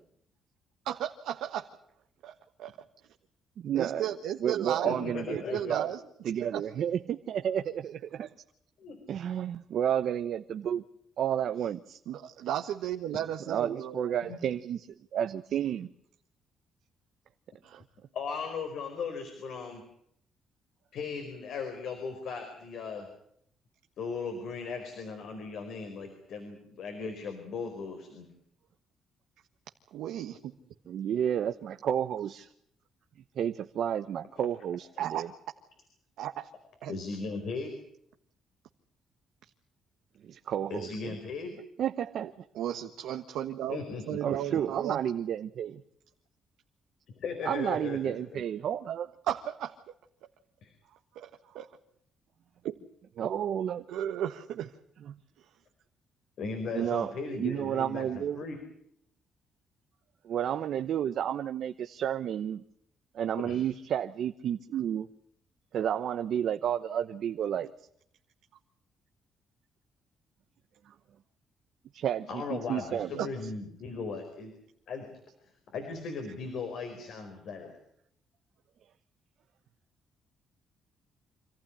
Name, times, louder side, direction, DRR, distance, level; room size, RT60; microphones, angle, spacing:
voice 1, 0.8-1.7 2.2-2.7 3.7-5.0 5.3-6.0 6.4-6.6 12.1-14.1 17.6-17.8 29.9-30.4 35.0-35.2 36.2-36.5 36.8-36.9 42.5-43.8 44.1-45.0 49.2-49.9 51.1-51.7 52.6-52.8 53.9-54.7 70.8-70.9 73.2-73.3, right 11 dB, 85° right, 4 dB, 1.4 m, -34 dB
voice 2, 3.6-4.1 4.4-5.4 5.7-5.9 6.2-8.3 9.1-10.8 11.2-12.0 13.5-14.9 15.1-15.9 17.7-17.8 30.9-32.5 33.4-35.3 40.2-41.1 41.8-42.3 44.2-45.8 47.4-49.1 53.2-53.8 55.1-55.2 56.7-58.4 60.2-62.6 63.1-65.1 65.7-67.9 71.9-73.3, right 9 dB, 70° right, 8 dB, 0.9 m, -31 dB
voice 3, 4.8-5.8 8.8-9.0 14.3-14.4 18.1-19.8 20.9-23.1 24.0-28.3 36.9-37.7 40.7-41.6 43.7-44.6 47.1-48.4 50.6-50.7 56.4-58.6 63.4-63.6 72.3-74.5 74.9-75.1 75.7-77.8, left 4 dB, 70° left, 5 dB, 4.6 m, -37 dB
26.5 x 15.0 x 9.9 m, 0.71 s
cardioid pair, 90°, 0 cm